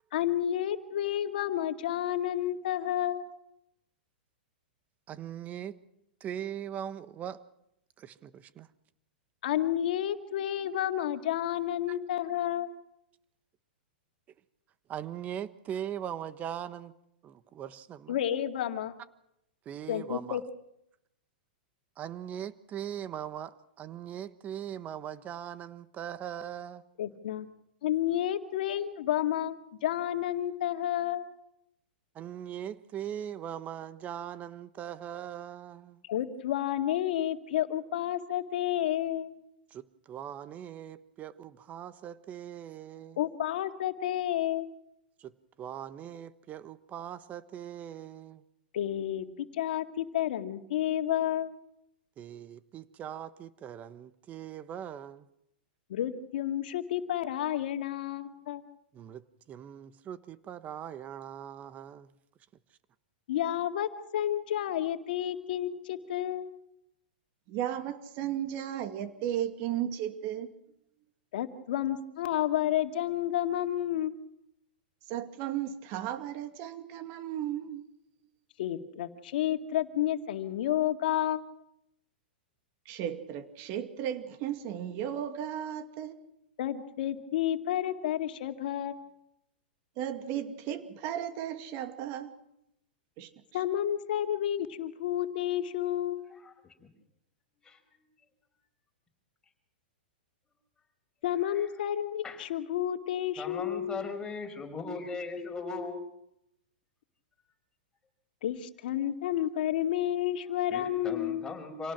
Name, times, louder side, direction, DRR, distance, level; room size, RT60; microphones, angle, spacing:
voice 1, 0.1-3.3 9.4-12.7 18.1-18.9 19.9-20.4 27.0-27.5 27.8-29.6 29.8-31.3 36.1-39.3 43.2-44.7 48.7-51.5 55.9-58.6 63.3-66.5 71.3-74.1 78.6-81.4 86.6-89.0 93.5-96.4 101.2-104.1 108.4-111.4, left 11 dB, 65° left, 6 dB, 2.1 m, -30 dB
voice 2, 5.1-5.8 6.2-7.4 8.0-8.7 11.9-12.0 14.9-16.9 17.2-18.2 19.6-20.4 22.0-26.8 32.1-36.0 39.7-43.2 45.2-48.4 52.2-55.3 58.9-62.2, right 10 dB, 30° right, 14 dB, 1.3 m, -40 dB
voice 3, 67.5-70.5 75.1-77.8 82.9-86.1 90.0-92.3 93.2-93.3, right 10 dB, 45° right, 8 dB, 2.5 m, -35 dB
voice 4, 96.4-96.9 97.6-97.8 101.6-101.7 102.2-102.4 103.4-106.0 110.7-111.9, left 4 dB, 15° left, 3 dB, 5.4 m, -38 dB
27.0 x 18.0 x 6.1 m, 0.79 s
hypercardioid pair, 120°, 5 cm